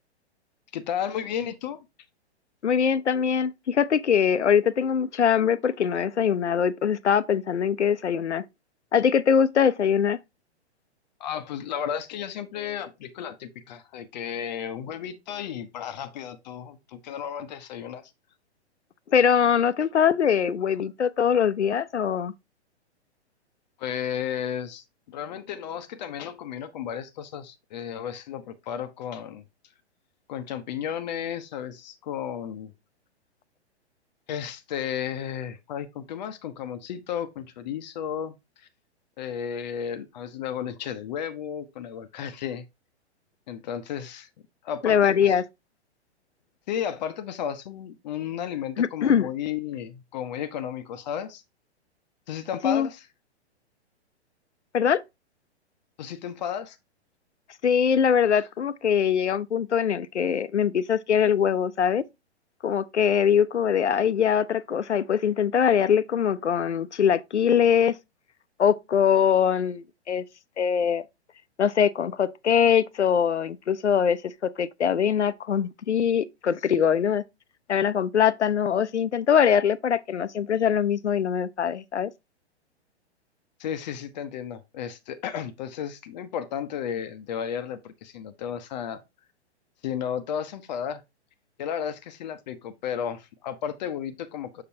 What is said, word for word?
¿Qué tal? Muy bien, ¿y tú? Muy bien, también. Fíjate que ahorita tengo mucha hambre porque no he desayunado y pues estaba pensando en qué desayunar. ¿A ti qué te gusta desayunar? Ah, pues la verdad es que yo siempre aplico la típica, de que un huevito y para rápido, ¿tú, tú qué normalmente desayunas? Pero ¿no te enfadas de huevito todos los días o...? Pues realmente no, es que también lo combino con varias cosas. Eh, a veces lo preparo con, con champiñones, a veces con, este, ay, ¿con qué más? Con camoncito, con chorizo, eh, a veces le hago leche de huevo, con aguacate. Entonces, Le aparte, pues varías? sí, aparte pues es un, un alimento como muy, como muy económico, ¿sabes? ¿Tú sí te Sí, enfadas? ¿perdón? ¿Tú sí te enfadas? Sí, la verdad como que llega un punto en el que me empieza a asquear el huevo, ¿sabes? Como que digo como de, ay, ya otra cosa. Y pues intento variarle como con chilaquiles o con, este, no sé, con hot cakes o incluso a veces hot cakes de avena con tri, con trigo, ¿no? De avena con plátano. O si intento variarle para que no siempre sea lo mismo y no me enfade, ¿sabes? Sí, sí, sí, te entiendo. Este, pues es lo importante de, de variarle, porque si no te vas a, si no te vas a enfadar. Yo la verdad es que sí la aplico, pero aparte de huevito, como, que-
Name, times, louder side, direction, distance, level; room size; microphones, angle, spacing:
voice 1, 0.7-1.9 11.2-18.1 23.8-29.4 30.3-32.7 34.3-38.7 39.2-42.6 43.5-44.3 44.6-45.4 46.7-51.4 52.3-53.1 56.0-56.8 83.6-89.0 89.8-91.0 91.6-94.6, left 9 dB, 40° left, 0.7 m, -33 dB
voice 2, 2.6-8.4 8.9-10.2 19.1-22.3 44.8-45.4 48.8-49.3 52.6-52.9 54.7-55.0 57.6-62.0 62.6-68.0 68.6-70.2 70.6-71.0 71.6-77.2 77.7-82.1, left 8 dB, 80° left, 0.7 m, -22 dB
6.8 x 6.6 x 2.7 m
figure-of-eight pair, 115°, 34 cm